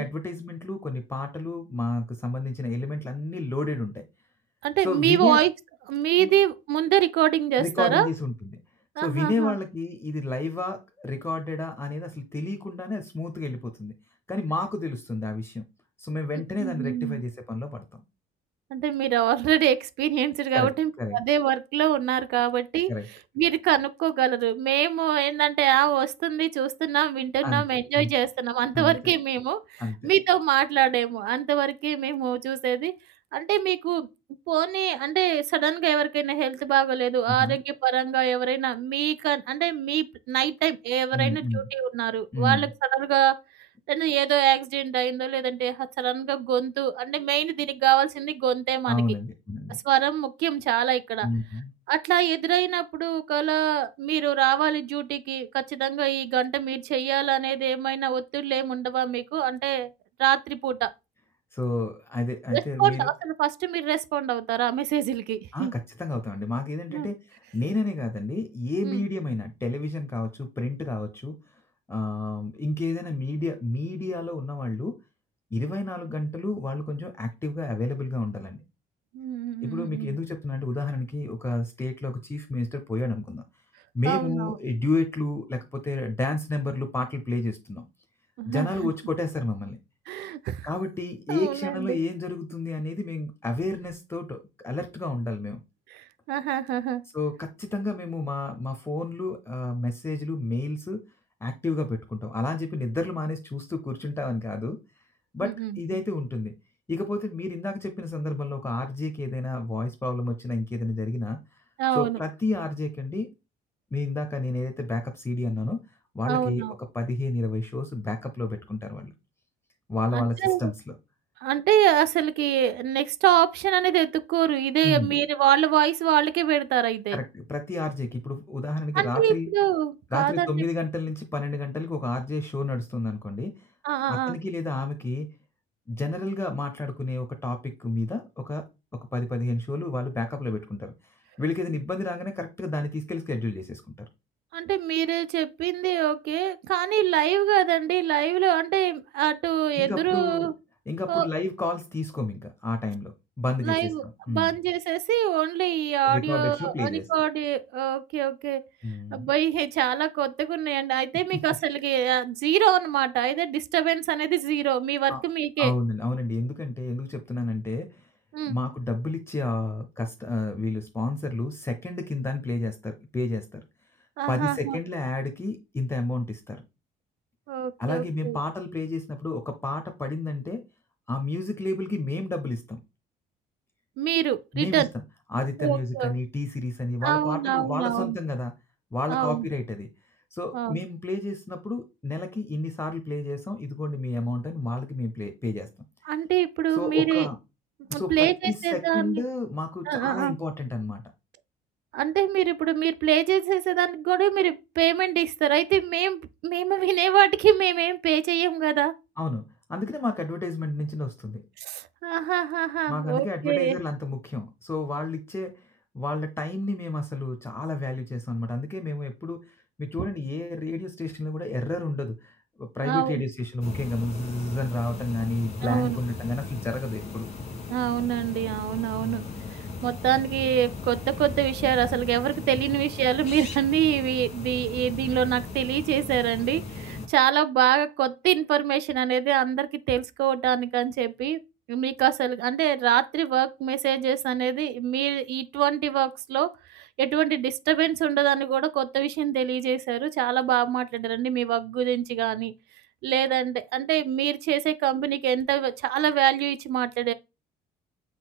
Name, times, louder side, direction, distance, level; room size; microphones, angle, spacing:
voice 1, 0.0-4.0 4.8-5.4 6.2-6.3 7.5-8.6 9.0-13.9 14.3-15.6 16.0-17.8 20.5-20.7 21.0-21.2 22.9-23.1 27.4-28.1 28.7-28.9 29.8-30.1 37.3-37.6 41.1-41.6 42.3-42.7 48.9-49.8 51.2-51.7 61.5-63.1 65.5-71.3 71.9-75.0 75.5-78.6 79.6-83.4 83.9-87.9 88.4-89.8 90.6-95.6 97.1-101.0 101.4-104.8 105.3-106.5 106.9-111.4 111.9-113.3 113.9-115.8 116.1-116.6 116.9-119.1 119.9-120.9 124.8-125.2 127.1-129.5 130.1-133.5 134.1-135.3 135.9-138.6 139.1-140.9 141.4-144.1 149.8-150.5 150.9-153.1 153.4-154.5 156.0-157.1 158.8-159.3 165.1-165.2 165.6-167.9 168.5-173.6 174.3-176.6 177.8-180.6 181.1-182.8 184.5-184.9 185.3-188.5 188.9-189.9 190.3-195.7 196.7-197.4 197.9-201.0 209.2-209.4 209.7-211.4 212.9-215.5 215.9-219.4 219.8-227.3 229.0-229.6, left 2 dB, 15° left, 0.7 m, -30 dB
voice 2, 4.6-5.5 5.9-8.1 9.0-9.5 16.3-17.2 18.7-22.9 23.4-32.9 33.3-34.1 34.5-43.4 43.9-49.0 49.9-51.3 51.9-59.9 60.2-60.9 62.5-65.7 66.9-67.1 68.8-69.0 79.1-80.2 84.1-84.6 88.4-88.9 90.1-90.7 91.3-92.0 95.9-97.0 105.4-106.0 111.8-112.2 116.3-116.7 120.1-120.7 121.4-127.2 128.9-130.6 133.8-134.4 144.5-150.5 151.1-151.3 153.6-158.6 159.1-165.7 168.3-168.6 174.2-174.8 177.5-178.4 184.0-184.9 185.6-186.1 187.0-188.2 189.1-189.5 190.5-190.8 196.1-197.3 197.9-199.2 199.9-200.3 201.9-208.9 211.6-213.8 222.8-223.2 225.6-226.0 227.7-229.2 229.8-241.4 241.7-252.5 253.0-257.1, right 12 dB, 75° right, 0.4 m, -24 dB
sound 1, 223.6-237.1, left 4 dB, 45° left, 1.4 m, -37 dB
6.2 x 3.8 x 2.2 m
cardioid pair, 110°, 17 cm